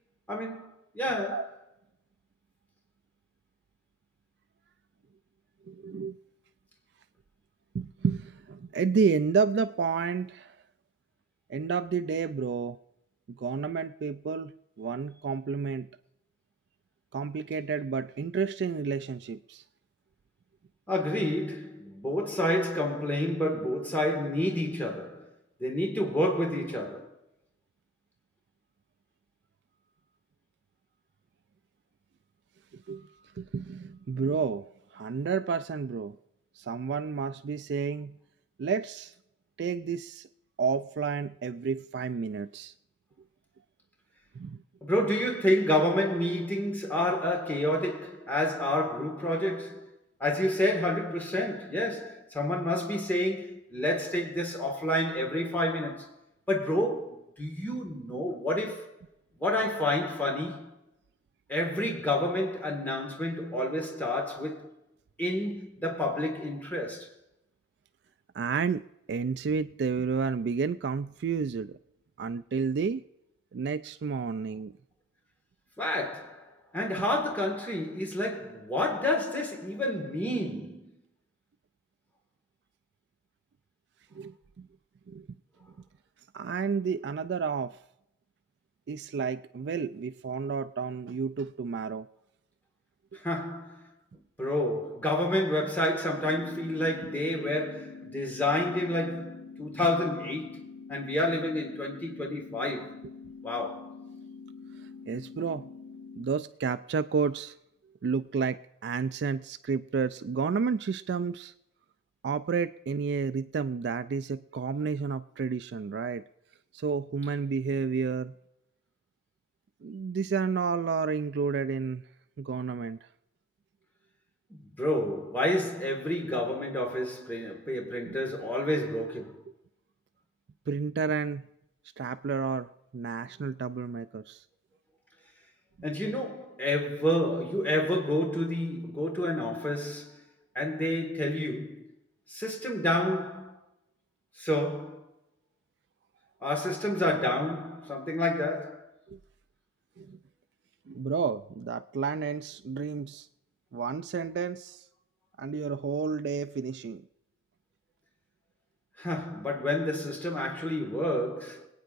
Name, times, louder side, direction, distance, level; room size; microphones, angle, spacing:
voice 1, 0.3-1.4 20.9-25.3 25.6-27.1 44.8-49.9 50.2-56.1 56.5-58.9 59.4-60.7 61.5-64.7 65.2-67.1 75.8-80.9 93.1-93.9 94.4-100.6 100.9-103.0 103.4-103.9 124.8-129.4 135.8-140.2 140.6-141.9 142.3-143.6 144.4-145.0 146.4-148.8 159.0-161.7, left 1 dB, 10° left, 1.7 m, -29 dB
voice 2, 5.7-6.2 7.7-10.6 11.5-12.8 13.3-15.9 17.1-19.6 32.9-33.1 33.4-36.2 36.6-38.2 38.6-39.1 39.6-40.3 40.6-42.7 44.4-44.6 68.3-68.8 69.1-71.8 72.2-73.0 73.5-74.7 84.1-84.7 85.1-85.3 86.3-87.8 88.9-92.1 105.1-105.7 106.2-107.5 108.0-111.5 112.2-116.2 116.7-118.3 119.8-122.0 122.4-123.0 128.1-128.2 130.7-131.4 132.0-134.4 149.1-149.2 150.0-150.2 150.9-153.3 153.7-154.8 155.4-157.0, right 5 dB, 60° right, 0.3 m, -31 dB
sound 1, 96.2-106.2, left 4 dB, 75° left, 1.0 m, -46 dB
26.0 x 9.1 x 2.5 m
head